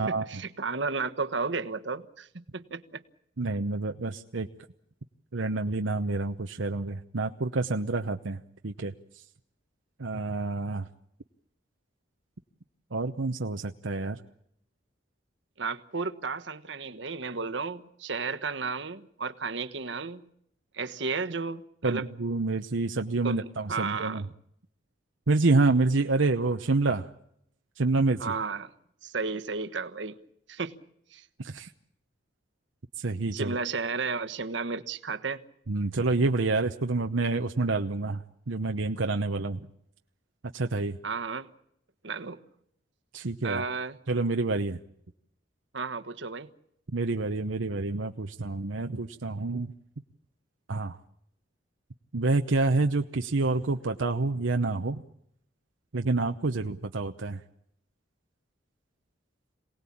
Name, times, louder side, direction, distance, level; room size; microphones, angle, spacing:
voice 1, 0.0-3.0 15.6-20.2 20.7-22.1 23.2-24.2 28.2-28.7 29.0-30.2 30.5-30.8 31.1-31.2 33.3-35.4 41.0-41.5 42.0-42.4 43.4-44.0 45.7-46.5, right 4 dB, 70° right, 1.3 m, -33 dB
voice 2, 3.4-4.5 5.3-8.9 10.0-10.9 12.9-14.2 21.8-24.3 25.3-27.1 27.8-28.3 31.4-31.7 33.0-33.6 35.7-39.6 40.5-41.0 43.1-43.6 44.1-44.8 46.9-49.7 50.7-51.0 52.1-55.0 55.9-57.4, right 3 dB, 85° right, 0.9 m, -28 dB
27.5 x 18.5 x 8.6 m
head